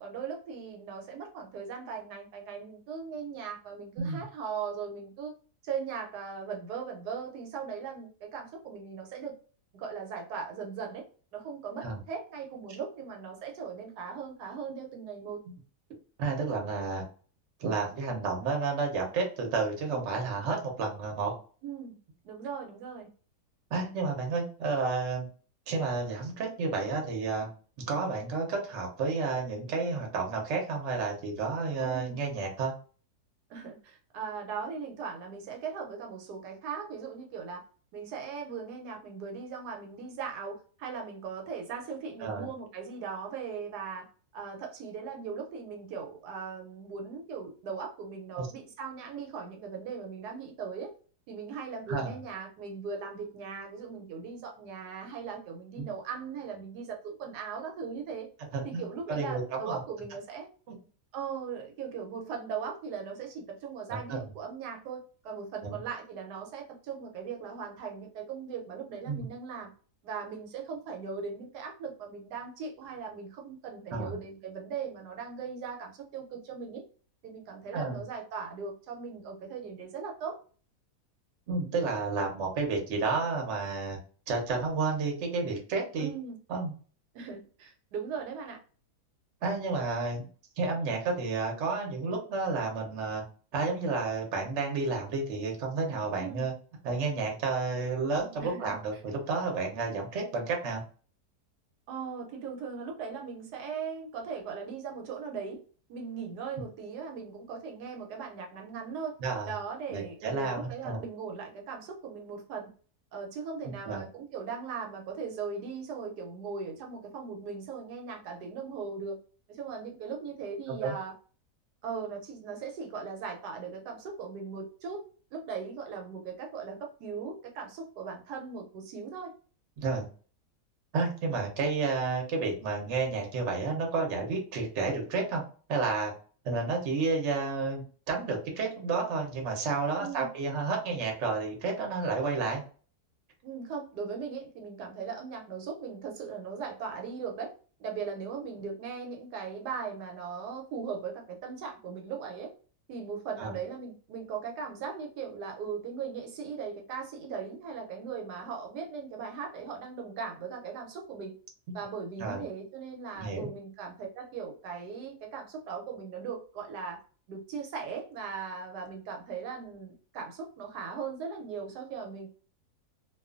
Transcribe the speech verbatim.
Còn đôi lúc thì nó sẽ mất khoảng thời gian vài ngày, vài ngày mình cứ nghe nhạc và mình cứ hát Ừm. hò, rồi mình cứ chơi nhạc, à, vẩn vơ, vẩn vơ thì sau đấy là cái cảm xúc của mình thì nó sẽ được, gọi là, giải tỏa dần dần ấy. Nó không có mất Ờ. hết ngay cùng một lúc nhưng mà nó sẽ trở nên khá hơn, khá hơn theo từng ngày một. À, tức là là là cái hành động đó nó nó giảm stress từ từ chứ không phải là hết một lần là một. Ừm, đúng rồi, đúng rồi. A, nhưng mà bạn ơi, ờ, khi mà giảm stress như vậy á thì, ờ, có bạn có kết hợp với, a, những cái hoạt động nào khác hông hay là chỉ có, ơ, Ừm. nghe nhạc thôi? À, đó, thì thỉnh thoảng là mình sẽ kết hợp với cả một số cái khác. Ví dụ như, kiểu là, mình sẽ vừa nghe nhạc, mình vừa đi ra ngoài mình đi dạo, hay là mình có thể ra siêu thị mình Ờ. mua một cái gì đó về và, ờ, thậm chí đấy là nhiều lúc thì mình, kiểu, ờ, muốn, kiểu, đầu óc của mình nó bị xao nhãng đi khỏi những cái vấn đề mà mình đang nghĩ tới ấy, thì mình hay là vừa nghe Ờ. nhạc, mình vừa làm việc nhà. Ví dụ mình, kiểu, đi dọn nhà hay là, kiểu, mình đi Ừm. nấu ăn hay là mình đi giặt giũ quần áo các thứ như thế. Thì, kiểu, lúc Có đấy đi mua là sắm đầu óc hông? của mình nó sẽ ờ, kiểu, kiểu, một phần đầu óc thì là nó sẽ chỉ tập trung vào giai điệu của âm nhạc thôi, còn một phần còn lại thì là nó sẽ tập trung vào cái việc là hoàn thành những cái công việc mà lúc đấy là mình Ừm. đang làm. Và mình sẽ không phải nhớ đến những cái áp lực mà mình đang chịu, hay là mình không cần phải nhớ Ờ. đến cái vấn đề mà nó đang gây ra cảm xúc tiêu cực cho mình ấy. Thì mình cảm thấy là Ờ. nó giải tỏa được cho mình ở cái thời điểm đấy rất là tốt. Ừm, tức là làm một cái việc gì đó mà cho cho nó quên đi cái cái việc stress đi, Ừm. phải hông? Đúng rồi đấy bạn ạ. A, nhưng mà nghe âm nhạc á thì, à, có những lúc á là mình, ờ, à, giống như là bạn đang đi làm đi thì không thể nào bạn, Ừm. ơ, ờ, nghe nhạc cho lớn trong lúc làm được, thì lúc đó bạn, à, giảm stress bằng cách nào? Ờ, thì thường thường là lúc đấy là mình sẽ có thể, gọi là, đi ra một chỗ nào đấy, mình nghỉ ngơi Ừm. một tí và mình cũng có thể nghe một cái bản nhạc ngắn ngắn thôi. Rồi, Đó, nhạc để giải để lao lúc đấy ha. là bình ổn lại cái cảm xúc của mình một phần. Ờ, chứ không thể Ừm, nào rồi. mà cũng, kiểu, đang làm mà có thể rời đi, xong rồi, kiểu, ngồi ở trong một cái phòng một mình xong rồi nghe nhạc cả tiếng đồng hồ được. Nói chung là những cái lúc như thế Đúng, thì, đúng. à, ờ, nó chỉ nó sẽ chỉ, gọi là, giải tỏa được cái cảm xúc của mình một chút. Lúc đấy, gọi là, một cái cách, gọi là, cấp cứu cái cảm xúc của bản thân một một xíu thôi. Rồi. A, nhưng mà cái, a, cái việc mà nghe nhạc như vậy á, nó có giải quyết triệt để được stress hông? Hay là là nó chỉ, a, tránh được cái stress lúc đó thôi, nhưng mà sau đó, sau Ừm. khi h hết nghe nhạc rồi thì stress đó nó lại quay lại? Ừm, không, đối với mình ấy, thì mình cảm thấy là âm nhạc nó giúp mình thật sự là nó giải tỏa đi được đấy. Đặc biệt là nếu mà mình được nghe những cái bài mà nó phù hợp với cả cái tâm trạng của mình lúc ấy ấy, thì một phần nào Ờ. đấy là mình mình có cái cảm giác như kiểu là, ừ, cái người nghệ sĩ đấy, cái ca sĩ đấy, hay là cái người mà họ viết nên cái bài hát đấy họ đang đồng cảm với cả cái cảm xúc của mình. Ừm, Và bởi vì như rồi, thế cho nên mình là, ừ, hiểu. mình cảm thấy là, kiểu, cái cái cảm xúc đó của mình nó được, gọi là, được chia sẻ ấy, và và mình cảm thấy là cảm xúc nó khá hơn rất là nhiều sau khi mà mình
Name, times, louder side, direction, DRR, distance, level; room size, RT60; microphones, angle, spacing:
voice 1, 0.0-5.3 5.6-9.4 9.7-11.0 11.3-15.4 21.6-22.0 22.2-23.1 31.8-32.2 33.5-37.6 37.9-44.1 44.3-50.9 51.3-58.3 58.6-60.5 61.1-69.7 70.0-76.8 77.2-80.4 86.0-86.4 87.1-88.6 96.2-96.4 98.4-98.7 101.9-105.6 105.9-109.1 109.4-112.7 113.1-119.2 119.5-121.1 121.8-125.0 125.3-129.3 140.0-140.3 143.4-147.5 147.8-152.5 152.9-161.3 161.7-167.0 167.3-172.3, right 6 dB, 80° right, 2 dB, 1.1 m, -39 dB
voice 2, 16.2-17.0 17.6-21.3 23.7-25.3 25.7-27.5 27.9-32.7 42.2-42.5 48.4-48.5 51.9-52.2 55.8-55.9 58.5-58.8 59.1-59.8 60.7-60.8 63.9-64.2 65.6-65.8 69.1-69.3 73.9-74.2 77.7-78.0 81.5-84.0 84.3-86.1 86.5-86.7 89.4-90.2 90.6-93.2 93.5-96.5 96.8-100.8 109.2-109.5 109.9-111.0 113.6-114.0 120.8-120.9 129.8-130.1 130.9-135.4 135.7-136.1 136.4-142.6 153.4-153.6 162.2-162.4 163.1-163.5, right 4 dB, 55° right, 1 dB, 0.9 m, -31 dB
2.5 x 2.4 x 2.4 m, 0.40 s
omnidirectional pair, 1.8 m